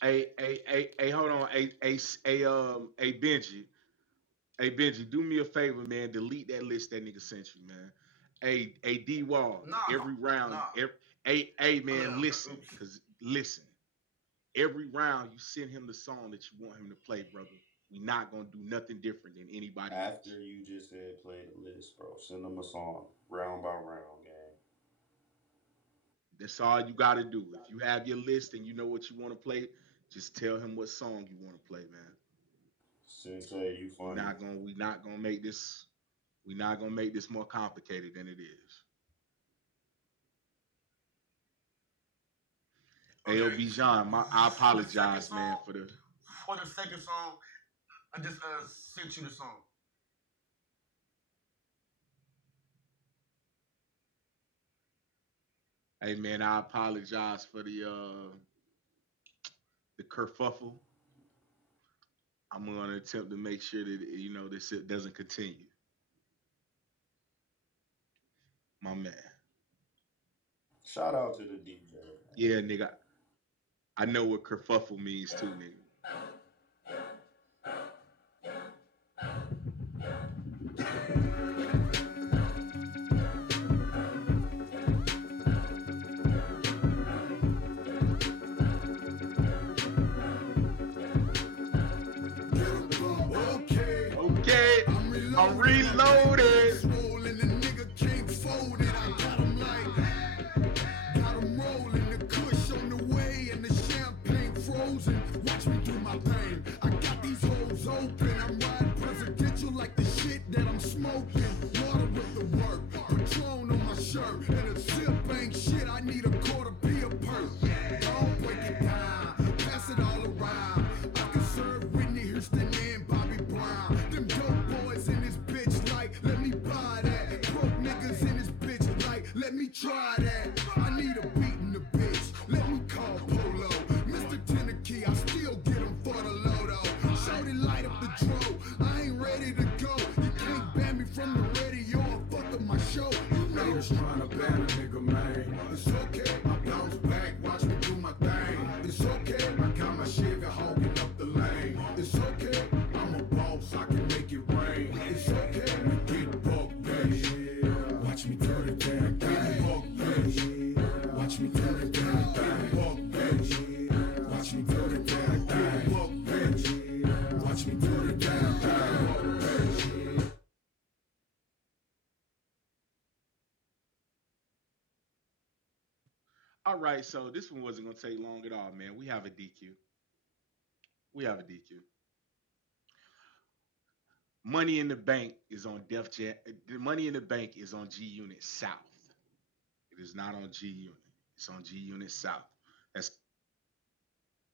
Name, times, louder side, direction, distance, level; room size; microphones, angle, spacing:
voice 1, 0.0-3.7 4.6-7.9 8.4-10.9 11.2-12.5 12.8-13.6 14.5-17.5 17.9-20.1 26.4-29.7 30.1-32.1 34.0-35.8 36.5-38.8 43.3-45.9 56.0-58.4 60.1-60.8 62.5-65.7 68.8-69.3 72.4-72.9 74.0-75.8 94.1-94.8 95.4-96.7 176.6-179.7 181.1-181.8 184.4-188.8 190.0-190.9 191.4-192.4 192.9-193.1, right 5 dB, 85° right, 0.6 m, -32 dB
voice 2, 1.6-1.9 9.6-10.1 10.4-10.7 11.9-12.8 43.2-43.8 44.2-45.6 45.9-47.6 47.9-49.6 84.2-84.3, right 2 dB, 10° right, 1.7 m, -41 dB
voice 3, 19.9-23.0 23.3-24.5 33.1-34.3 70.8-72.4, left 1 dB, 10° left, 3.1 m, -41 dB
voice 4, 75.3-75.6 76.0-76.4 76.9-77.3 77.6-78.0 78.4-78.8 79.2-170.4, left 4 dB, 55° left, 0.5 m, -30 dB
12.0 x 6.3 x 2.8 m
head